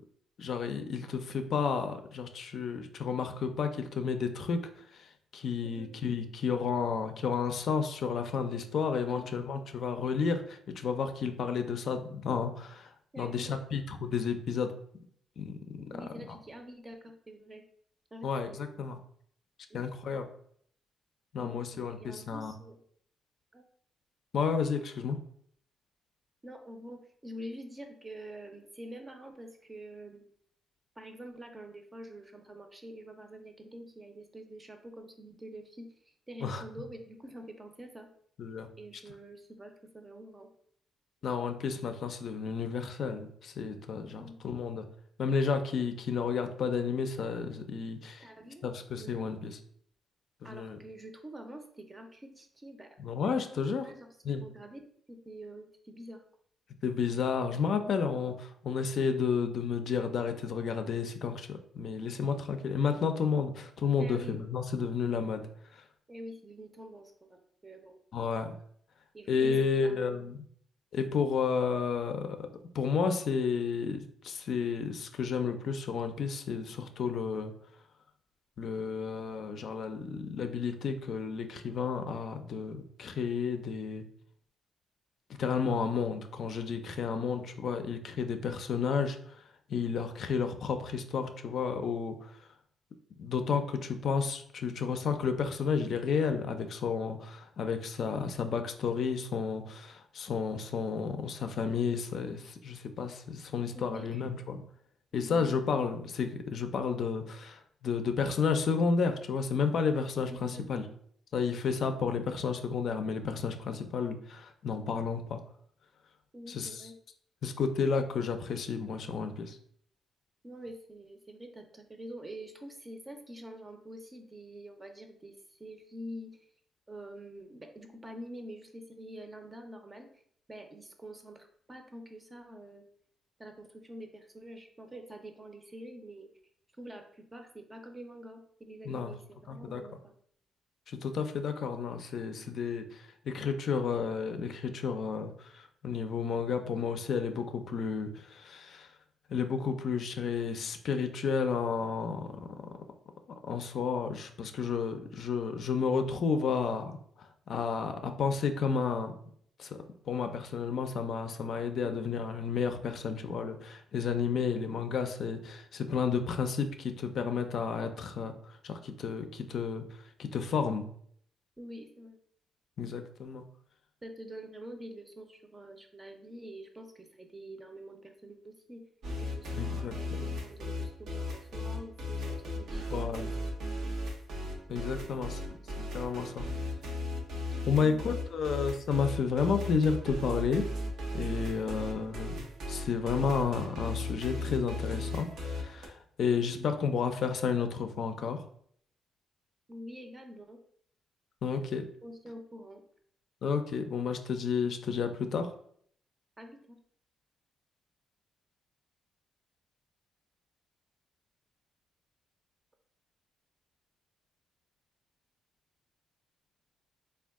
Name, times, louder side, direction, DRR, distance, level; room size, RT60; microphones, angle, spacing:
voice 1, 0.4-12.9 13.2-14.7 15.4-15.8 18.2-19.0 19.7-20.3 21.3-22.5 24.3-25.2 36.4-36.6 38.4-38.7 41.2-44.9 45.2-48.3 48.6-49.6 50.4-50.8 53.0-53.9 54.2-54.4 56.8-65.4 65.7-65.8 68.1-68.5 69.3-70.4 70.9-72.5 72.7-77.5 78.6-84.0 85.4-89.4 89.7-92.5 93.2-104.6 105.1-110.8 111.3-115.4 116.5-116.8 117.4-119.6 138.9-139.1 139.5-139.8 140.9-148.9 149.3-152.3 153.4-156.9 157.2-159.1 159.6-159.8 160.1-169.8 170.2-170.9 172.8-173.4 179.5-180.4 182.9-183.3 184.7-185.4 185.8-186.4 187.7-190.6 191.1-198.4 201.4-201.9 203.4-205.5, left 6 dB, 65° left, 7 dB, 0.4 m, -32 dB
voice 2, 9.0-9.5 13.1-13.6 15.9-17.6 18.1-18.8 19.7-19.8 21.4-22.8 23.5-23.6 26.4-30.2 31.0-38.1 38.8-40.5 44.2-44.4 48.2-48.7 49.0-49.3 50.4-52.9 53.8-54.1 54.4-54.8 55.1-56.2 64.0-64.4 66.1-68.0 69.1-70.0 87.1-87.4 103.7-104.3 105.1-105.5 110.3-110.7 116.3-116.9 120.4-126.5 126.9-130.1 130.5-132.8 133.4-136.3 136.8-140.0 161.8-162.0 164.3-164.4 171.6-172.2 174.0-178.8 179.2-180.1 180.3-183.3 184.7-185.8 191.7-192.1 196.6-196.7 199.7-200.6 202.0-202.8 206.4-206.8, right 1 dB, 25° right, 5 dB, 0.6 m, -47 dB
sound 1, 179.0-195.9, left 2 dB, 75° right, 0.7 m, -37 dB
3.5 x 2.3 x 3.5 m, 0.63 s
cardioid pair, 80°, 0 cm